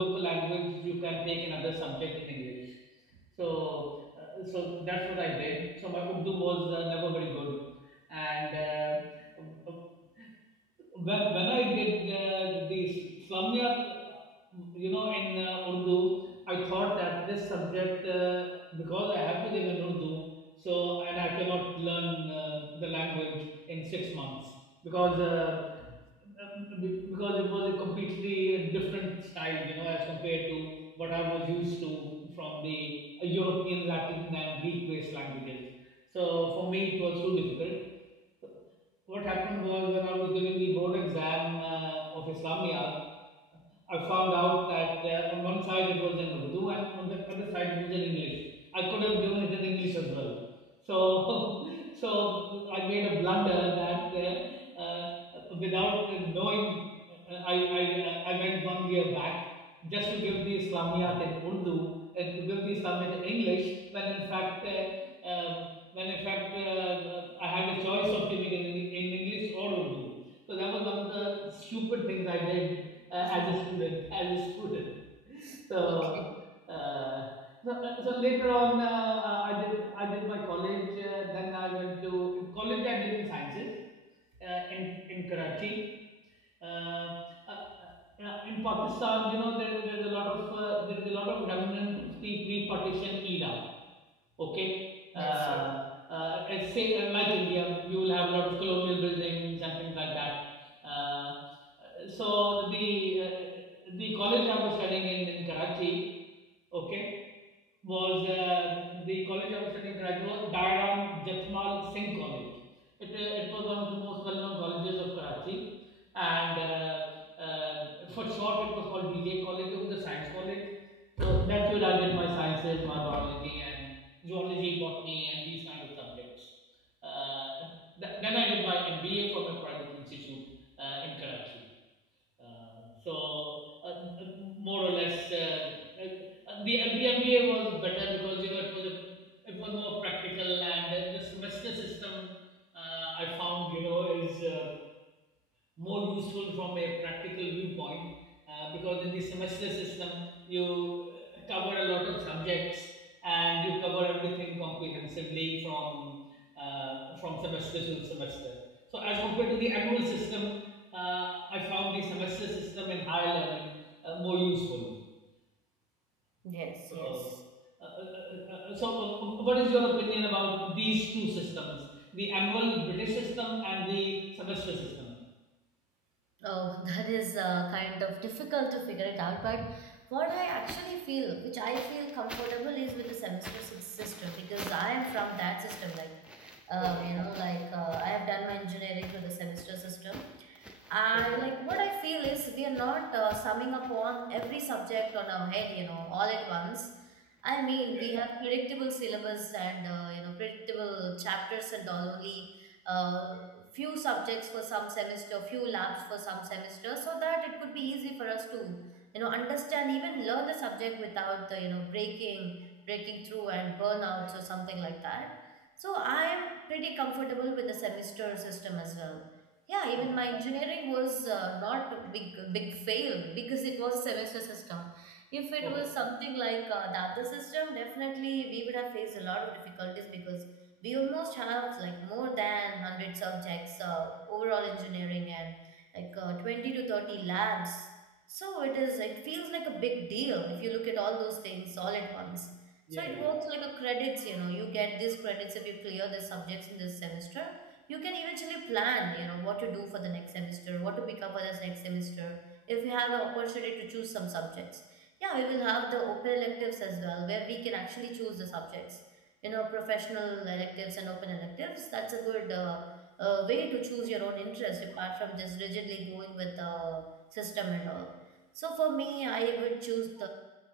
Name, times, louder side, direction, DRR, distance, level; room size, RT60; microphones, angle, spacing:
voice 1, 0.0-2.7 3.4-3.8 4.1-7.5 8.1-9.7 10.2-10.3 10.9-14.2 14.5-16.1 16.5-20.2 20.6-23.4 23.7-24.4 24.8-25.8 26.2-30.7 31.0-32.9 33.2-35.6 36.1-37.8 39.1-42.9 43.9-48.4 48.7-50.3 50.8-55.1 55.3-56.8 57.1-59.4 59.8-61.9 62.1-65.7 65.9-70.1 70.5-72.8 73.1-74.9 75.3-76.2 76.7-77.3 77.6-83.7 84.4-85.8 86.6-87.1 87.5-87.9 88.2-93.6 94.4-94.7 95.1-95.8 96.1-100.3 100.6-101.3 101.8-106.0 106.7-107.1 107.8-112.5 113.0-115.6 116.1-117.0 117.4-120.6 121.2-123.9 124.2-126.5 127.0-127.7 128.0-130.4 130.8-131.4 132.4-136.1 136.5-139.1 139.4-142.3 142.7-144.7 145.8-148.0 148.5-150.2 150.5-152.9 153.2-156.1 156.6-158.6 158.9-160.5 160.9-163.7 164.0-164.9 166.9-167.3 167.8-171.8 172.1-175.1 186.8-186.9 191.3-191.4 197.9-198.0 220.0-220.1 225.6-225.7 242.9-243.2, right 1 dB, 35° right, -8 dB, 2.0 m, -32 dB
voice 2, 73.2-73.5 75.4-76.2 95.1-95.6 166.4-167.4 176.4-196.9 197.4-208.8 209.1-215.4 215.8-219.3 219.7-230.4 230.8-237.9 238.3-242.5 242.9-247.6 247.9-259.0 259.4-262.9 263.2-267.1 267.3-268.1 268.5-270.3, right 6 dB, 65° right, 6 dB, 0.8 m, -35 dB
sound 1, 179.3-181.0 181.7-196.3 197.4-197.5, right 1 dB, 5° right, 0.7 m, -48 dB
7.5 x 5.9 x 3.5 m, 1.1 s
figure-of-eight pair, 70°, 21 cm